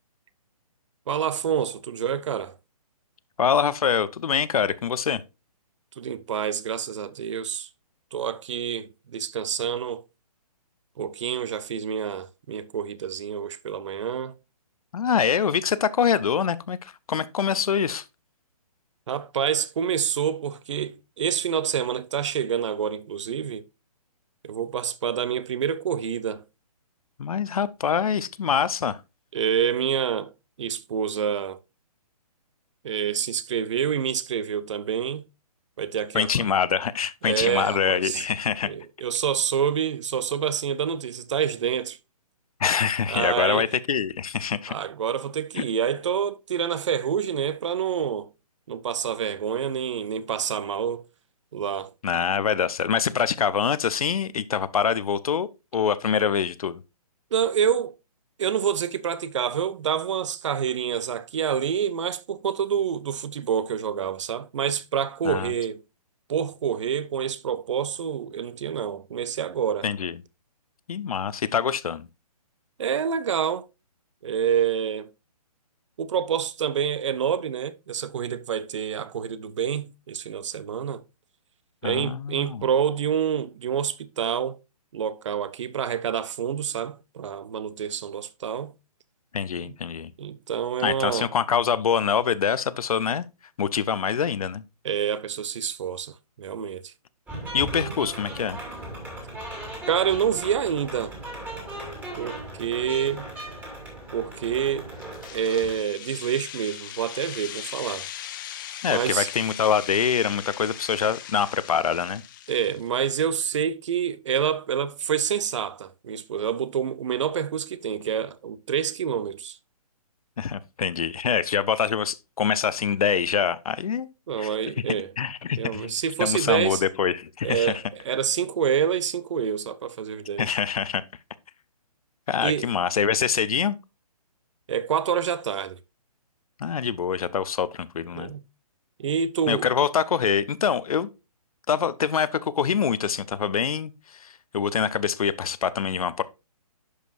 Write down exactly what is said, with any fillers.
Fala, Afonso, tudo jóia, cara? Fala, Rafael. Tudo bem, cara? E com você? Tudo em paz, graças a Deus. Tô aqui descansando um pouquinho, já fiz minha minha corridazinha hoje pela manhã. Ah, é, eu vi que você tá corredor, né? Como é que, como é que começou isso? Rapaz, começou porque esse final de semana que tá chegando agora, inclusive, eu vou participar da minha primeira corrida. Mas, rapaz, que massa. É, minha esposa é, se inscreveu e me inscreveu também. Vai ter aqui Foi a intimada. Foi É, intimada aí. rapaz, eu só soube, só soube assim da notícia, tá dentro. E agora vai Aí ter que ir. Agora eu vou ter que ir. Aí tô tirando a ferrugem, né, pra não, não passar vergonha nem, nem passar mal lá. Não, vai dar certo. Mas você praticava antes, assim, e tava parado e voltou? Ou a primeira vez de tudo? Não, eu, eu não vou dizer que praticava, eu dava umas carreirinhas aqui e ali, mais por conta do, do futebol que eu jogava, sabe? Mas pra Ah, correr, por correr, com esse propósito, eu não tinha, não. Comecei agora. entendi. Que massa. E tá gostando. É legal. É, o propósito também é nobre, né? Essa corrida que vai ter, a Corrida do Bem, esse final de semana. É em, em Ah, prol de um, de um hospital local aqui para arrecadar fundos, sabe? Para manutenção do hospital. entendi, entendi. Então é Ah, então assim, com uma, a causa boa, nobre dessa, a pessoa, né, motiva mais ainda, né? é, a pessoa se esforça, realmente. E o percurso, como é que é? Cara, eu não vi ainda, porque porque é desleixo mesmo. Vou até ver, vou falar. É, porque vai que Mas tem muita ladeira, muita coisa, a pessoa já dá uma preparada, né? é, mas eu sei que ela ela foi sensata, minha esposa. Ela botou o menor percurso que tem, que é o três quilômetros. Entendi. É, se já botar, tipo, começar assim em dez já, aí Não, aí é. Realmente. Se chama o fosse SAMU dez depois. é, era cinco ela e cinco eu, só para fazer os dez. Cara, que E massa. Aí vai ser cedinho? é quatro horas da tarde. Ah, de boa, já tá o sol tranquilo, né? Né? E Eu quero tu. voltar a correr. Então, eu tava, teve uma época que eu corri muito, assim, eu tava bem, eu botei na cabeça que eu ia participar também de uma, pro-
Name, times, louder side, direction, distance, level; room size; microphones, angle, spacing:
voice 1, 1.1-2.5 6.0-7.7 8.1-10.0 11.0-14.3 19.1-23.6 24.4-26.4 29.3-30.3 30.6-31.6 32.8-35.3 35.8-36.5 37.2-38.3 38.6-42.0 43.1-43.7 44.7-48.3 48.7-51.0 51.5-51.9 57.3-57.9 58.4-65.8 66.3-69.9 72.8-73.7 74.2-75.1 76.0-81.0 81.8-84.6 84.9-88.7 89.7-89.8 90.2-91.3 94.8-96.9 99.9-101.1 102.2-103.3 104.1-104.9 105.3-108.1 108.9-109.3 112.5-119.6 124.3-125.1 125.6-126.8 127.4-130.5 132.4-132.7 134.7-135.8 138.1-138.4 139.0-139.7, right 8 dB, 50° right, 0.6 m, -27 dB
voice 2, 3.4-5.2 14.9-18.0 27.2-29.0 36.1-38.7 42.6-44.7 45.6-45.7 52.0-56.8 65.2-65.5 69.8-70.1 70.9-72.1 81.8-82.6 89.3-90.1 90.8-93.3 93.6-94.6 97.5-98.6 108.8-112.2 120.4-124.1 124.4-124.5 125.2-125.9 126.2-127.8 130.4-131.0 132.3-133.8 136.6-138.3 139.5-141.1 141.7-143.9 144.2-146.2, left 7 dB, 65° left, 0.7 m, -25 dB
sound 1, 97.3-105.8, right 1 dB, 10° right, 2.3 m, -37 dB
sound 2, 105.0-112.9, left 11 dB, 30° left, 0.9 m, -39 dB
11.0 x 5.1 x 2.5 m
hypercardioid pair, 145°, 20 cm